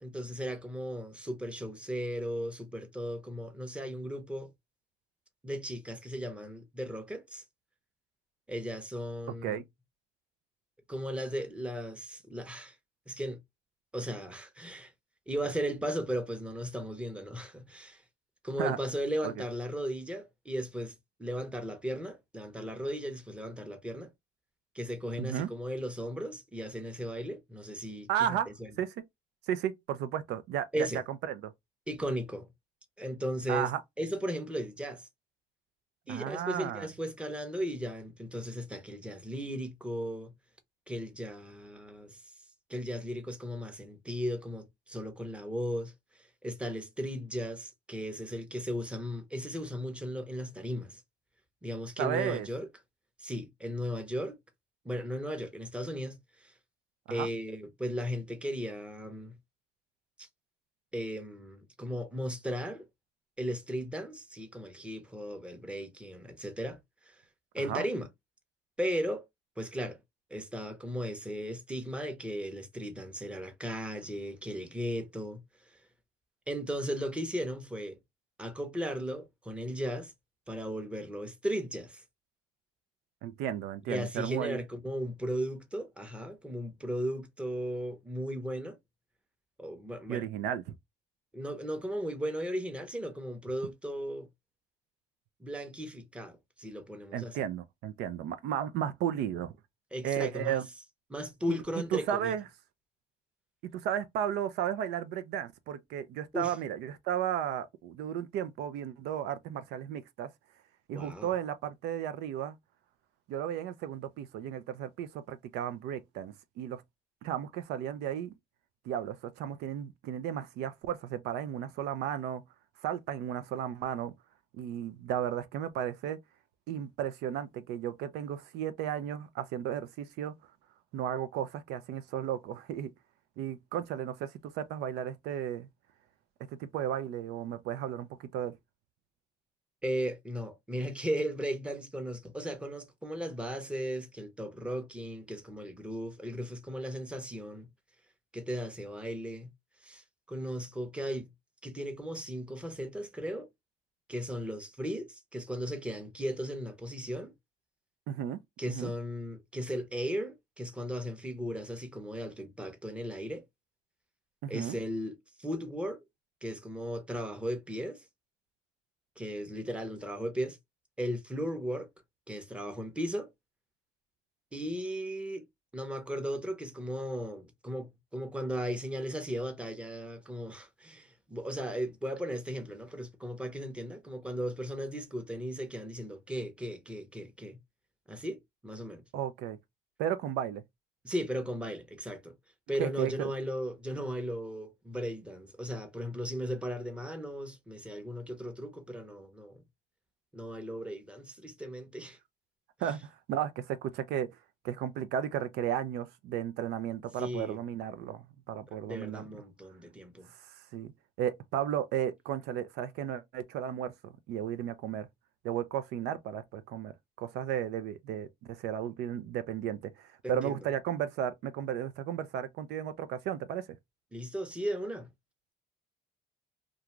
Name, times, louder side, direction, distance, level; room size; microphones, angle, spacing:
voice 1, 0.0-4.5 5.4-7.4 8.5-9.6 10.9-12.8 13.1-13.4 13.9-14.9 15.3-18.0 18.4-20.9 21.2-24.1 24.7-28.1 28.6-28.7 30.7-31.0 31.9-32.5 33.0-33.7 34.0-35.1 36.1-40.3 40.9-42.2 42.7-45.9 46.4-51.0 51.6-52.7 53.2-54.4 54.8-56.5 57.1-59.3 60.2-60.3 60.9-62.9 63.4-66.8 67.1-67.2 67.5-68.1 68.8-69.2 69.6-70.0 70.3-75.4 75.7-75.8 76.5-78.0 78.4-80.1 80.5-82.0 83.9-88.8 89.6-90.2 91.3-94.3 95.4-97.4 99.9-100.6 101.1-102.3 106.3-106.5 110.9-111.3 139.8-147.7 148.3-149.5 149.8-151.3 151.6-153.5 154.1-157.3 158.6-163.4 164.5-166.0 166.4-168.0 169.2-170.6 171.0-171.9 172.3-173.3 174.5-175.4 175.7-187.6 188.1-189.0 191.0-192.3 192.7-199.6 200.3-202.2 207.2-207.6 208.7-210.3 220.2-220.6 224.1-225.1, equal, 5° right, 0.7 m, -36 dB
voice 2, 25.2-25.5 28.1-28.5 28.8-28.9 29.5-31.5 33.5-33.8 36.1-36.9 52.0-52.5 57.1-57.3 67.6-67.9 83.2-84.6 90.1-90.8 97.1-99.5 100.0-100.7 101.5-101.6 101.9-102.4 103.6-110.3 110.9-112.6 113.3-116.8 117.2-118.3 118.9-122.4 122.8-124.1 124.5-126.2 126.7-130.3 130.9-132.9 133.4-135.7 136.5-138.5 158.1-158.4 158.7-158.9 164.4-164.7 189.1-189.6 190.0-190.6 192.8-193.3 202.8-204.3 204.6-209.2 210.3-210.9 211.2-215.1 215.4-223.7, right 10 dB, 80° right, 0.4 m, -34 dB
2.5 x 2.3 x 2.9 m
cardioid pair, 110°, 17 cm